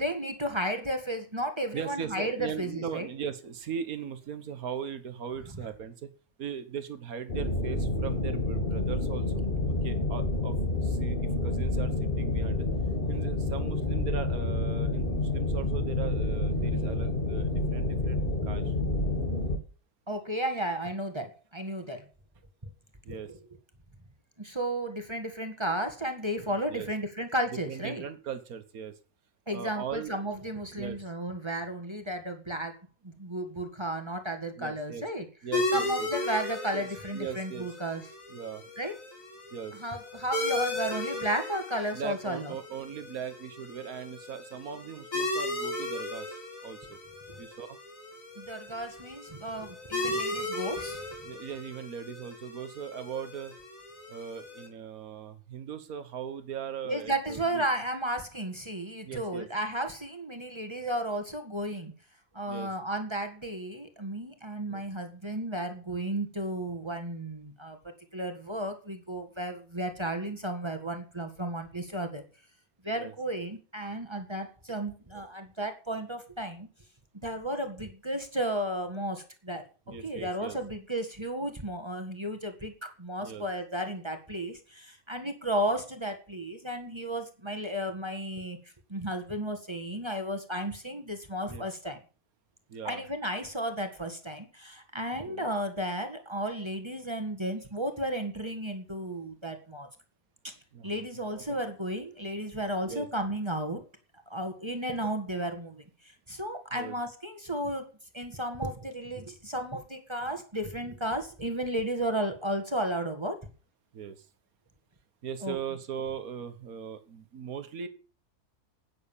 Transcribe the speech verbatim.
They need to hide their face. Not Yes, everyone yes, uh, hide their yeah, faces, no, right? yes. See, in Muslims, how it how it happens, they, they should hide their face from their br- brothers also. Okay, of, of see if cousins are sitting behind. In the, some Muslim there are uh, in Muslims also there are uh, there is a uh, different different caste. Okay, yeah, yeah, I know that. I knew that. Yes, So different different caste and they follow yes, different different cultures, different right? different cultures. Yes, uh, Example, all some of the Muslims yes, uh, wear only that uh, black bu- burqa, not other yes, colors, yes, right? yes, Some yes, of yes, them wear the color yes, different yes, different yes. burqas, Yeah, right? yes. How how you all wear only black or colors Black also on, allowed? only black we should wear, and so, some of the Muslims are go to dargahs also. You saw? Dargahs means uh, even ladies goes. Yes, even ladies also go. So about uh, uh, in uh, Hindus, uh, how they are. Yes, Uh, that is what I am asking. See, you yes, told yes, I have seen many ladies are also going. Uh, yes, on that day, me and my yes, husband were going to one uh, particular work. We go where we are traveling somewhere, one pl- from one place to other. We are yes, going, and at that um, uh, at that point of time, there were a biggest uh, mosque there. yes, Okay, there yes, was a yes, biggest, huge, mo- uh, huge, a big mosque yes, was there in that place, and we crossed that place and he was my uh, my husband was saying I was I'm seeing this mall yes, first time, and yeah, even I saw that first time, and uh, there all ladies and gents both were entering into that mosque. Ladies also were going, ladies were also yes, coming out, out in and out they were moving. So I'm yes, asking, so in some of the religion, some of the caste, different castes, even ladies are al- also allowed about. yes, yes. Uh, Okay. so uh, uh, mostly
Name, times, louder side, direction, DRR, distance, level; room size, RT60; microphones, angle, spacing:
voice 1, 0.0-3.1 16.6-16.7 20.1-22.0 23.1-23.4 24.4-28.0 29.5-32.8 33.0-35.2 35.7-38.0 38.8-39.0 39.8-42.5 47.3-47.4 48.4-51.0 56.8-61.9 62.3-67.8 68.1-72.2 72.8-76.7 77.2-88.6 88.9-92.0 92.8-99.9 100.8-103.8 104.3-105.8 106.3-107.9 108.1-113.5 115.4-115.6, right 1 dB, 20° right, 5 dB, 1.9 m, -33 dB
voice 2, 1.7-6.1 6.4-9.3 9.8-10.5 10.8-11.2 11.4-12.7 13.1-18.8 23.1-23.3 26.5-26.9 27.7-28.9 29.5-30.3 30.7-31.0 34.6-35.0 35.4-36.1 36.7-36.9 37.1-37.8 38.3-38.6 39.5-39.7 41.9-47.0 47.4-47.8 50.0-50.2 51.2-53.5 54.1-57.6 59.0-59.5 62.5-62.7 64.7-64.8 72.9-73.1 79.9-80.6 83.2-83.5 91.5-91.6 92.7-93.0 95.2-95.5 100.7-100.9 101.2-101.6 102.8-103.1 106.7-107.0 113.9-114.3 115.2-117.9, right 7 dB, 80° right, 11 dB, 1.7 m, -39 dB
sound 1, 7.3-19.6, left 2 dB, 35° left, 1.9 m, -29 dB
sound 2, 35.5-54.7, left 2 dB, 65° left, 3.2 m, -36 dB
11.0 x 9.4 x 7.3 m, 0.36 s
omnidirectional pair, 1.5 m